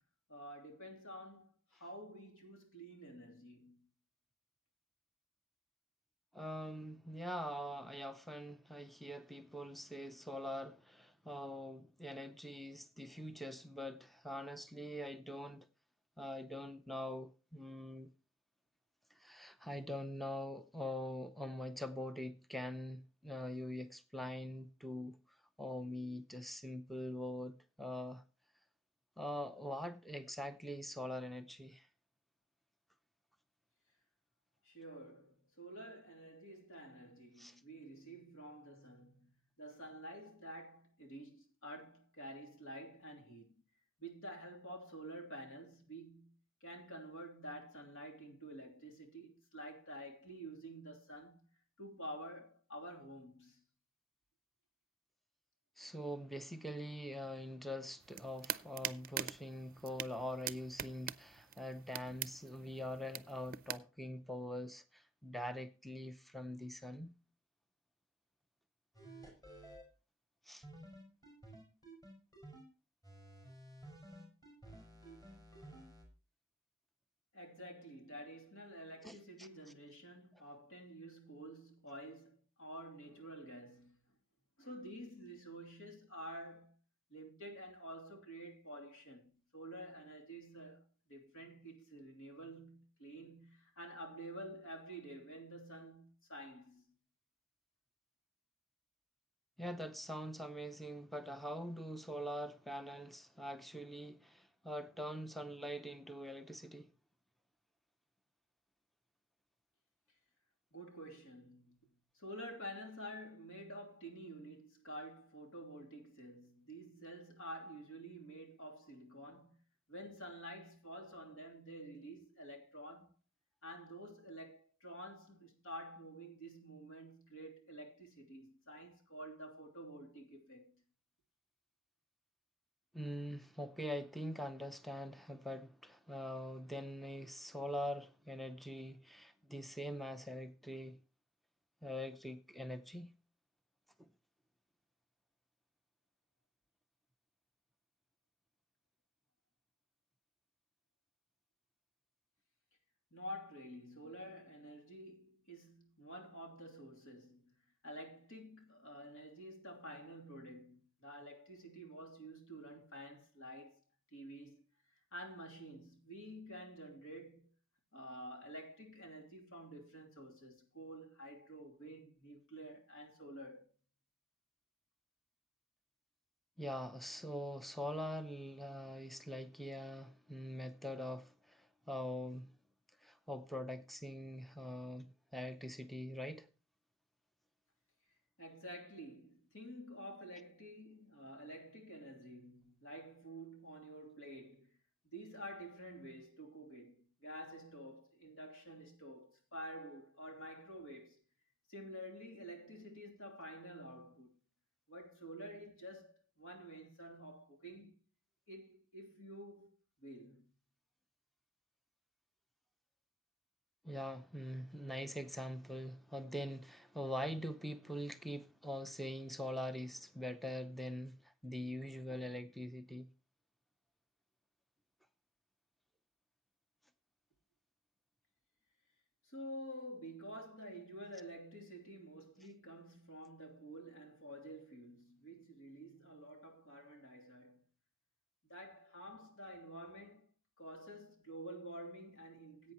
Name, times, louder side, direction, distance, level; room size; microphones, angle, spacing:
voice 1, 0.3-3.8 34.6-39.3 39.6-43.6 44.0-46.3 46.6-51.5 51.8-53.6 77.3-84.0 84.6-86.7 87.1-90.8 91.1-96.9 110.7-111.8 112.1-119.6 119.9-123.1 123.6-130.8 153.1-157.5 157.8-163.8 164.1-164.6 165.1-167.5 167.9-173.7 188.4-194.7 195.0-201.2 201.7-204.4 204.9-207.9 208.5-209.7 210.0-210.4 229.2-237.6 238.5-240.3 240.6-242.7, right 1 dB, 80° left, 3.0 m, -50 dB
voice 2, 6.3-15.7 16.2-18.1 19.2-25.2 25.6-28.2 29.2-31.9 37.4-37.6 55.8-67.1 70.5-70.7 79.0-79.5 99.6-106.9 132.9-141.0 141.8-143.1 144.0-144.1 176.6-182.5 183.0-186.5 213.8-223.1, equal, ahead, 0.6 m, -44 dB
sound 1, 58.0-63.8, right 10 dB, 50° right, 0.5 m, -44 dB
sound 2, 68.9-69.8 70.6-72.6 73.0-76.0, right 1 dB, 20° left, 5.6 m, -54 dB
16.5 x 8.5 x 3.0 m
head